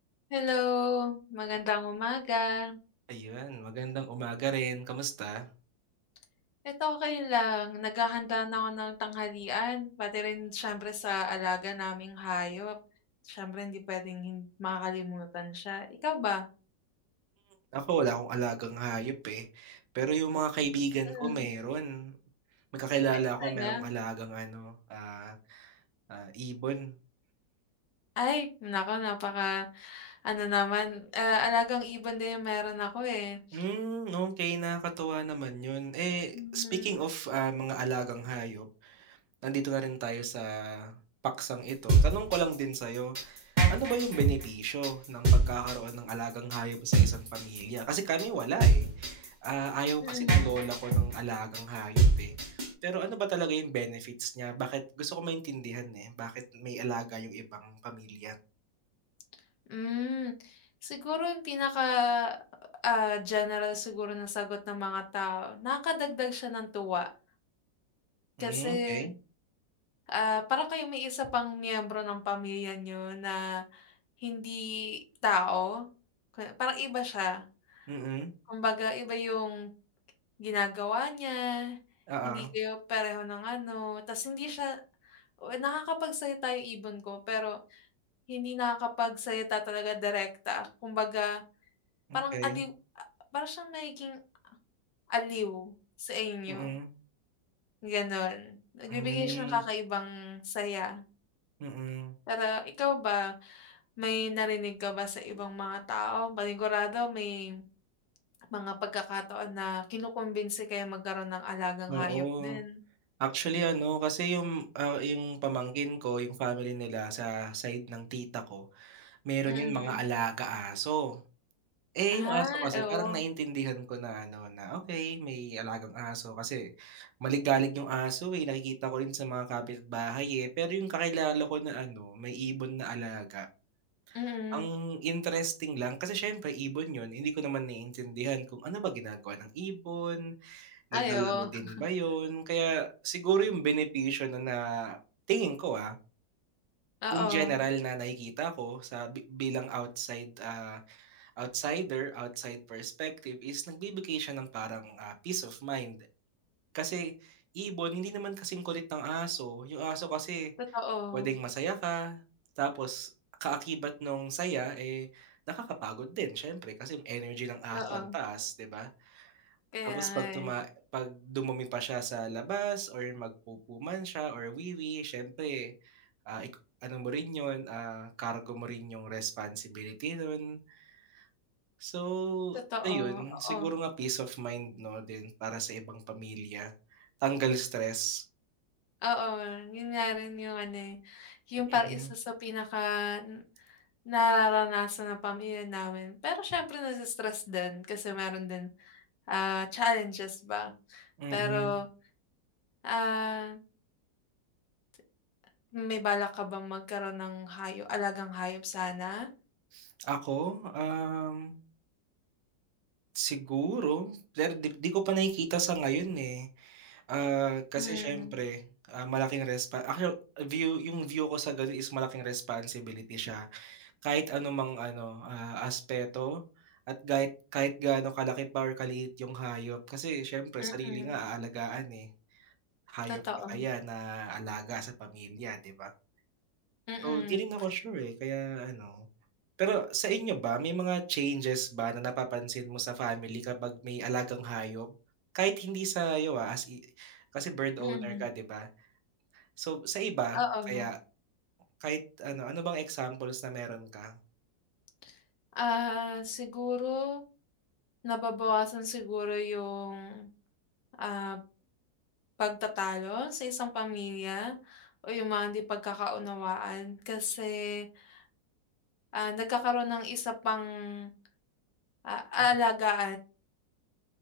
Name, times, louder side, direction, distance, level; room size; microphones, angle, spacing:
voice 1, 0.3-2.8 6.6-12.8 13.2-16.5 21.1-21.5 23.1-23.9 28.2-33.6 36.3-37.0 50.0-50.6 59.7-62.4 62.8-67.1 68.4-69.1 70.1-73.9 74.2-75.9 76.4-77.4 77.8-77.9 78.5-79.7 80.4-81.8 82.2-84.8 85.1-87.9 88.3-91.4 92.1-92.7 93.3-94.2 95.1-95.7 96.0-96.7 97.8-101.0 102.3-107.6 108.5-112.8 119.5-120.1 122.1-123.2 134.1-134.7 140.9-141.7 147.0-147.6 160.7-161.3 167.7-168.2 169.7-170.5 182.7-183.7 189.0-193.4 194.1-201.9 202.8-203.6 205.7-209.3 217.8-218.4 230.6-231.1 233.1-233.6 236.9-237.4 247.8-248.3 250.3-250.9 255.0-255.1 255.5-257.2 258.0-260.3 261.0-261.4 262.4-268.2 269.1-271.1 272.0-273.2, left 6 dB, 75° left, 1.3 m, -33 dB
voice 2, 3.1-5.5 17.7-22.1 22.7-25.8 26.1-26.9 33.5-39.2 39.4-41.0 41.2-58.3 68.4-69.1 77.9-78.3 82.1-82.5 92.1-92.6 96.5-96.9 98.9-99.6 101.6-102.1 111.9-112.6 113.2-121.2 121.9-133.5 134.1-134.2 134.5-145.0 145.3-146.0 147.1-156.0 156.7-160.5 161.1-162.2 162.6-163.1 163.4-169.3 169.8-176.0 176.3-176.5 176.8-181.2 181.8-188.2 191.7-192.1 201.2-201.7 209.7-211.6 213.1-218.6 218.9-232.1 232.9-233.2 233.5-235.9 237.0-239.1 239.6-244.9 245.3-248.7 249.3-250.4 250.7-251.0 251.8-254.1, right 7 dB, 75° right, 1.2 m, -34 dB
sound 1, 41.7-52.7, right 4 dB, 35° right, 0.7 m, -24 dB
5.1 x 2.8 x 2.5 m
omnidirectional pair, 2.0 m